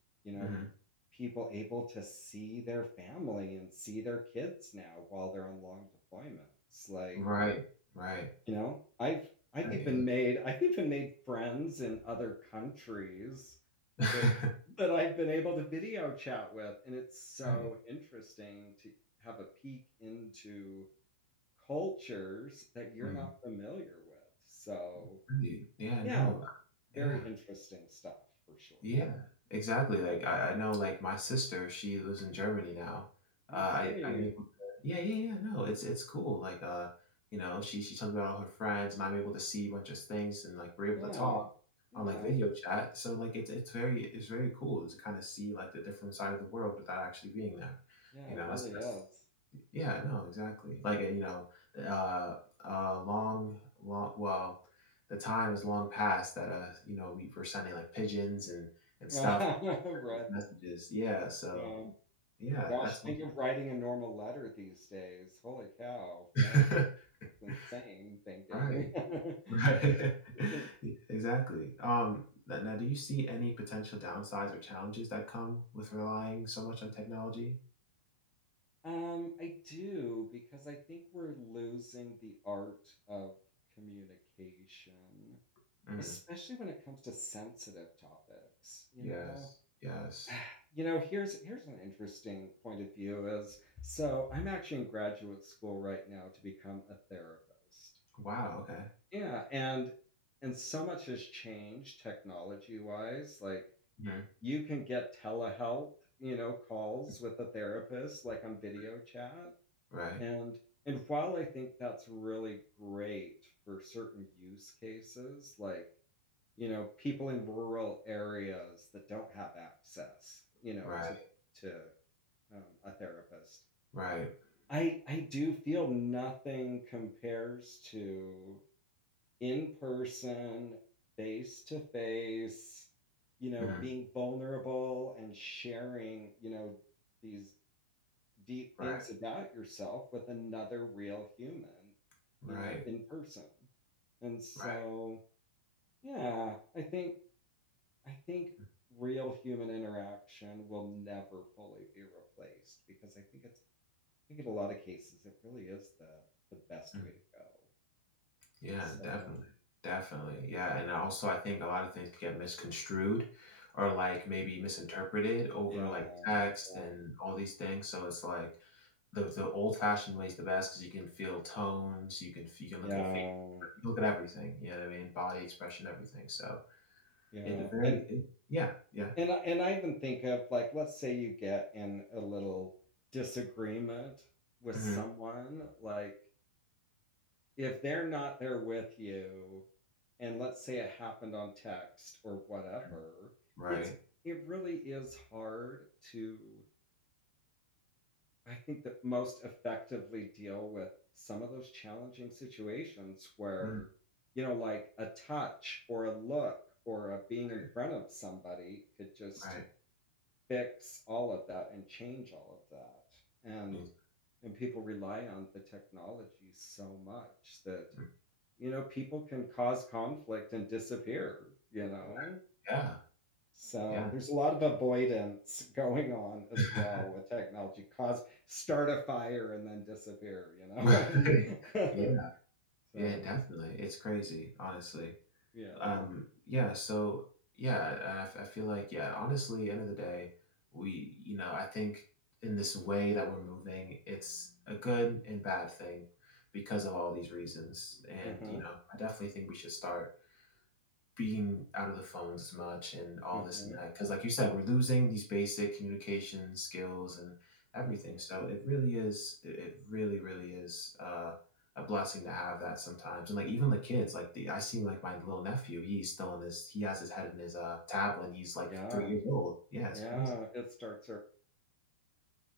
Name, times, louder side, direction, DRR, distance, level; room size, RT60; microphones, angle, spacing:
voice 1, 1.1-6.4 6.7-7.2 8.5-13.5 14.1-14.3 14.8-18.9 19.2-20.8 21.7-25.2 26.0-26.3 27.0-28.2 28.6-28.7 33.5-34.3 40.9-41.5 41.9-42.3 48.1-49.1 59.1-60.2 61.5-61.9 62.7-66.6 67.4-69.6 70.5-70.7 78.8-83.3 83.8-85.4 86.0-89.5 90.3-97.4 97.7-97.9 99.1-99.9 100.4-103.6 104.4-105.9 106.2-109.5 110.2-110.6 110.9-113.3 113.7-115.8 116.6-118.8 119.1-120.9 121.6-121.9 122.5-123.6 124.7-128.6 129.4-130.8 131.2-132.8 133.4-136.8 137.2-137.5 138.5-141.9 142.5-143.5 144.2-145.2 146.0-147.1 148.0-148.5 148.9-152.7 154.3-155.1 155.4-156.2 156.5-157.5 158.8-159.4 165.7-166.3 166.7-166.9 172.8-173.7 177.3-178.0 179.2-182.7 183.1-184.1 184.6-186.1 187.6-189.6 190.2-193.3 193.7-193.9 194.2-196.6 198.5-200.9 201.2-203.9 204.4-206.6 206.9-209.5 210.5-213.0 213.4-213.8 214.4-215.5 215.9-217.8 218.6-222.4 223.5-232.1 232.9-233.2 235.5-236.1 248.2-248.6 253.3-253.8 257.8-258.2 268.7-269.1 269.9-271.2, left 1 dB, 10° left, -1 dB, 0.5 m, -40 dB
voice 2, 7.1-7.6 7.9-8.3 9.6-10.0 14.0-14.5 17.4-17.7 23.0-23.3 25.3-26.5 26.9-27.3 28.8-33.0 33.5-34.3 34.6-36.9 37.3-41.4 41.9-48.9 49.7-52.4 52.6-54.5 55.1-58.7 59.0-59.4 60.3-61.7 62.4-63.1 66.3-67.1 67.5-67.8 68.5-68.9 69.5-77.6 85.9-86.2 89.0-89.5 89.8-90.3 98.2-98.9 104.0-104.2 109.9-110.2 120.8-121.2 123.9-124.3 133.6-133.8 138.8-139.0 142.4-142.8 144.6-144.8 156.9-157.1 158.6-159.4 159.8-168.9 169.1-173.2 173.8-176.6 177.4-178.2 178.5-179.1 184.7-185.0 192.8-192.9 193.6-193.9 203.6-203.8 207.5-207.7 209.4-209.6 213.7-213.9 222.1-222.3 222.6-223.0 223.9-224.1 226.5-227.0 230.8-232.3 232.9-235.1 235.7-237.2 237.6-240.3 240.7-242.0 242.4-250.1 251.2-261.4 261.8-270.3, equal, 35° left, 0 dB, 0.9 m, -36 dB
2.6 x 2.3 x 2.4 m, 0.40 s
hypercardioid pair, 135°, 5 cm